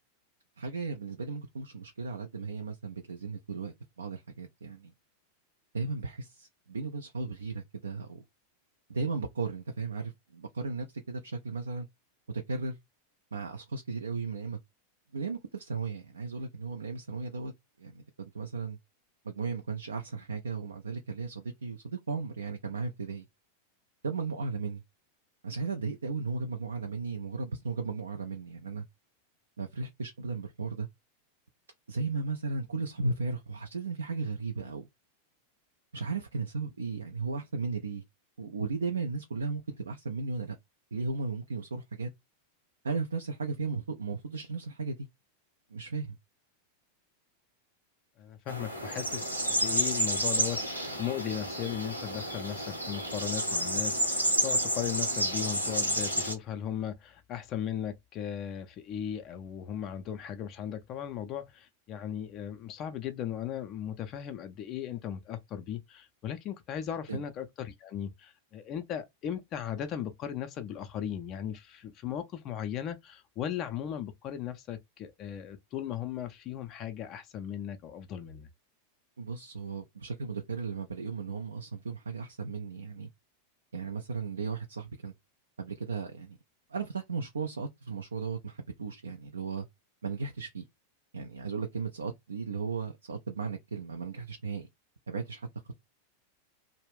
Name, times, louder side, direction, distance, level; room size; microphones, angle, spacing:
voice 1, 0.6-4.9 5.7-8.2 8.9-11.9 12.3-12.8 13.3-14.6 15.1-17.5 17.8-18.8 19.2-23.3 24.0-24.8 25.4-28.8 29.6-30.9 31.9-34.8 35.9-38.0 38.4-40.6 40.9-42.1 42.8-45.1 45.7-46.2 67.1-67.2 79.2-83.1 83.7-85.1 85.6-86.4 86.7-89.7 90.0-90.6 91.1-94.7 95.1-95.5, right 4 dB, 70° right, 0.3 m, -35 dB
voice 2, 48.2-78.5, left 10 dB, 35° left, 0.4 m, -37 dB
sound 1, 48.5-56.3, right 1 dB, 90° right, 0.7 m, -30 dB
2.3 x 2.0 x 3.3 m
figure-of-eight pair, 90°, 0 cm